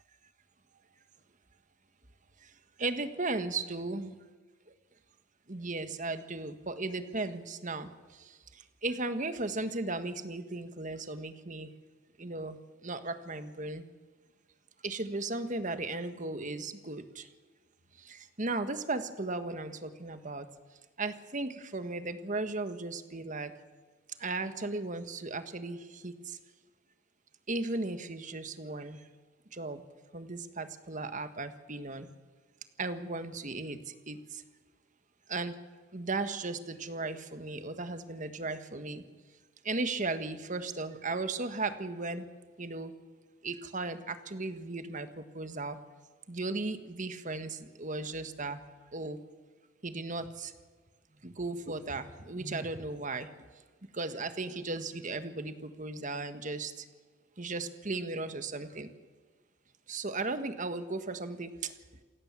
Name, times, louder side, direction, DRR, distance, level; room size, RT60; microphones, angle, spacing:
voice 1, 2.8-4.1 5.5-7.9 8.2-8.3 8.8-11.7 12.2-13.8 14.8-17.3 18.0-20.5 21.0-23.5 24.2-26.4 27.5-29.0 29.5-29.8 30.1-32.1 32.8-34.4 35.3-35.6 35.9-39.0 39.6-42.2 42.6-42.9 43.4-45.8 46.3-48.6 48.9-49.2 49.8-50.5 51.2-53.3 53.9-56.8 57.4-58.9 59.9-61.5, right 3 dB, 40° right, 10 dB, 1.5 m, -36 dB
28.0 x 17.0 x 7.5 m, 1.4 s
head